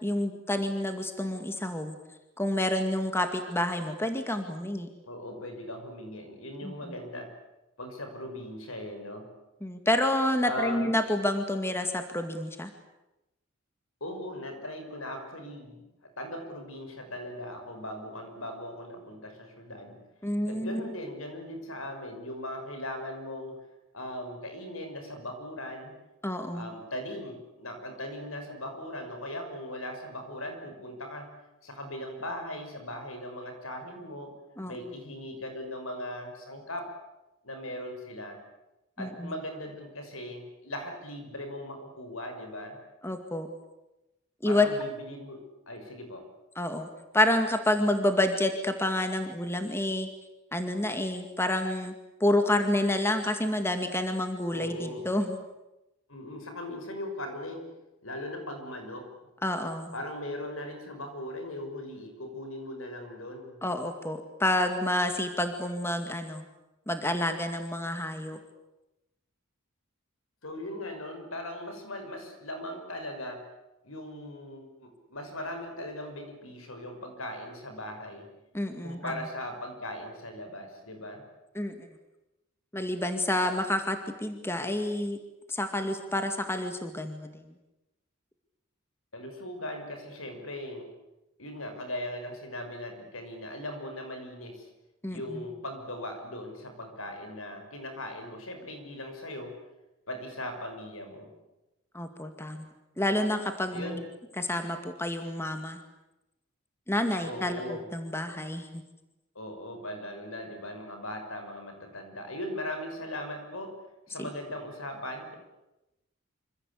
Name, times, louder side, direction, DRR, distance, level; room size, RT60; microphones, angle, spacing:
voice 1, 0.0-2.0 2.4-4.9 6.6-6.9 9.6-12.7 20.2-20.9 26.2-26.7 34.6-34.7 39.0-39.3 43.0-43.5 44.4-44.7 46.6-46.9 47.1-50.1 50.5-51.9 52.2-55.4 59.4-59.9 63.6-66.4 66.9-68.4 78.5-79.2 81.6-81.9 82.7-85.2 85.5-87.5 95.0-95.4 101.9-104.0 104.4-105.8 106.9-108.8 114.2-114.3, left 1 dB, 10° left, 6 dB, 2.1 m, -29 dB
voice 2, 5.1-7.3 7.8-9.3 10.5-10.9 14.0-15.8 16.2-20.0 20.4-23.6 23.9-26.0 26.5-31.3 31.6-34.3 34.7-36.9 37.4-38.4 39.0-42.8 44.4-46.3 54.5-55.1 56.1-57.6 58.0-59.1 59.9-63.6 70.4-73.4 73.8-78.3 78.8-81.2 89.1-90.9 91.4-94.7 95.1-99.5 100.1-101.3 103.7-104.0 107.2-107.9 109.3-113.8 114.1-115.4, left 1 dB, 75° left, 6 dB, 5.9 m, -39 dB
27.0 x 26.0 x 8.5 m, 0.97 s
head